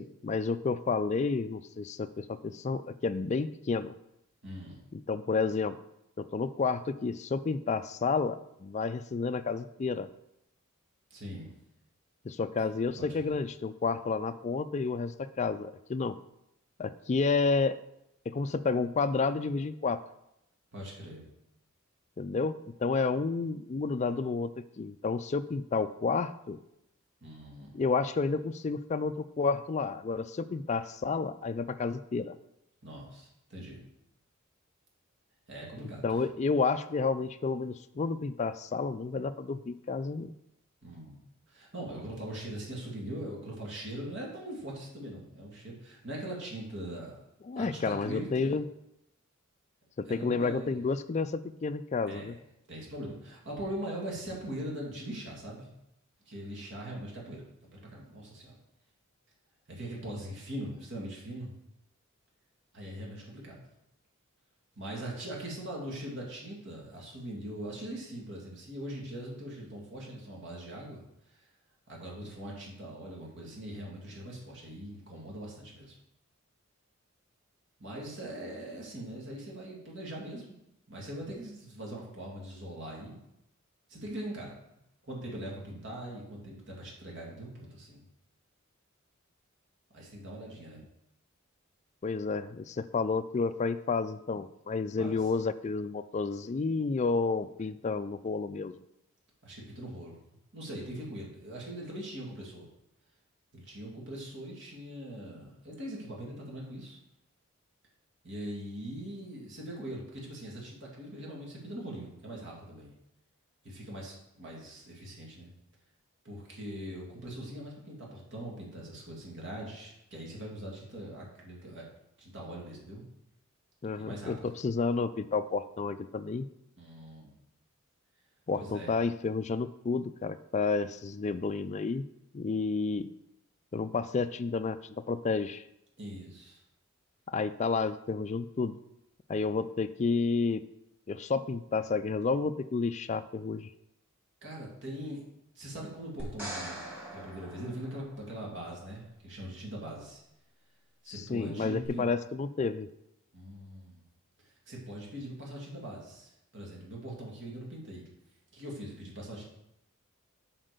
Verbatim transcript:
Mas o que eu falei, não sei se você prestou atenção, é que é bem pequeno. Uhum. Então, por exemplo, eu estou no quarto aqui. Se eu pintar a sala, vai recendendo a casa inteira. Sim, E sua casa, eu sei que pode é crer. grande, tem um quarto lá na ponta e o resto da casa. Aqui não. Aqui é, é como se você pega um quadrado e divide em quatro, Pode crer. entendeu? Então é um, um grudado no outro aqui. Então, se eu pintar o quarto, Uhum. eu acho que eu ainda consigo ficar no outro quarto lá. Agora, se eu pintar a sala, aí vai para casa inteira. Nossa, entendi. É complicado. Então, eu eu acho que realmente, pelo menos quando pintar a sala, não vai dar para dormir em casa, não. Hum. Não, mas quando eu falo cheiro assim, a sua opinião, eu- quando eu falo cheiro, não é tão forte assim também, não. É um cheiro. Não é aquela tinta. Ah, É, tinta cara, mas eu acrílica. tenho. Você tem que Ela lembrar que eu tenho vai. duas crianças pequenas em casa, né? É, tem esse problema. O problema maior vai ser a poeira da- de lixar, sabe? Porque lixar realmente dá poeira. Dá poeira pra caramba. Nossa senhora. Aí fica aquele pozinho fino, extremamente fino. Aí é realmente complicado. Mas a, ti- a questão da- do cheiro da tinta assumiu. As tintas em si, por exemplo, assim, hoje em dia elas não tem um cheiro tão forte, né? Que são a base de água. Agora, quando for uma tinta, óleo, alguma coisa assim, aí realmente o cheiro é mais forte. Aí incomoda bastante mesmo. Mas é assim, né? Isso aí você vai planejar mesmo. Mas você vai ter que fazer uma forma de isolar aí. Você tem que ver com o cara. Quanto tempo ele leva pra pintar e quanto tempo ele leva pra te entregar em um ponto, assim. Aí você tem que dar uma olhadinha, né? Pois é, você falou que o Efraim faz, então. Mas ele Faz. usa aqueles motorzinhos ou pinta no rolo mesmo? Acho que ele pinta no rolo. Não sei, tem que ver com ele. Eu acho que ele também tinha um compressor. Ele tinha um compressor e tinha. Ele tem esse equipamento, ele tá trabalhando com isso. E aí você vê com ele. Porque, tipo assim, essa tinta acrílica geralmente você pinta no rolinho, que é mais rápido também. E fica mais, mais eficiente, né? Porque o compressorzinho é mais para pintar portão, pintar essas coisas em grade, que aí você vai usar tinta acrílica, é, tinta óleo mesmo, entendeu? Que é mais Aham. Eu tô rápido. precisando pintar o portão aqui também. Hum, O pois portão tá é. enferrujando tudo, cara. Que Tá esses neblinas aí. E eu não passei a tinta na tinta protege. Isso. Aí tá lá enferrujando tudo. Aí eu vou ter que. Eu só pintar, sabe? Que resolve, eu vou ter que lixar a ferrugem. Cara, tem. Você sabe quando o portão, pela primeira vez, ele fica com aquela, com aquela base, né? Que chama de tinta base. Você Sim, mas pode, aqui pe- parece que não teve. você pode pedir para passar uma tinta base. Por exemplo, meu portão aqui eu ainda não pintei. O que que eu fiz? Eu pedi para passar uma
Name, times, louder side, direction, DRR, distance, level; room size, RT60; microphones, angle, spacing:
voice 1, 0.0-3.9 4.9-5.8 6.2-10.1 12.2-16.2 16.8-17.8 18.3-20.0 22.2-24.5 24.8-26.6 27.7-32.4 36.0-40.3 47.5-48.6 50.0-52.4 92.0-98.8 123.8-126.5 128.5-132.0 132.3-133.1 133.7-135.6 137.3-138.8 139.3-140.6 141.1-143.7 151.1-152.9, left 4 dB, 35° left, 13 dB, 0.3 m, -31 dB
voice 2, 4.4-4.8 11.1-11.5 13.0-13.4 20.7-21.2 27.2-27.7 32.8-33.8 35.5-36.2 40.8-41.2 41.5-47.2 47.5-48.6 50.1-50.8 52.1-52.3 52.7-55.7 56.3-57.4 57.7-58.6 59.7-61.5 62.7-63.6 64.8-71.4 71.9-76.0 77.8-80.5 80.9-83.2 83.9-84.6 85.1-88.0 89.9-90.9 95.0-95.2 99.4-100.2 100.5-102.7 103.5-107.0 108.2-112.9 113.6-115.5 116.2-121.8 122.2-123.0 124.0-124.3 126.8-127.4 128.5-128.9 136.0-136.6 144.4-145.3 145.5-150.2 151.0-152.1 153.3-154.0 154.4-158.0 158.5-159.5, right 1 dB, 60° right, -3 dB, 2.4 m, -41 dB
sound 1, 146.2-148.5 151.8-151.9, right 1 dB, 10° right, 2.7 m, -42 dB
7.6 x 4.4 x 6.7 m, 0.82 s
head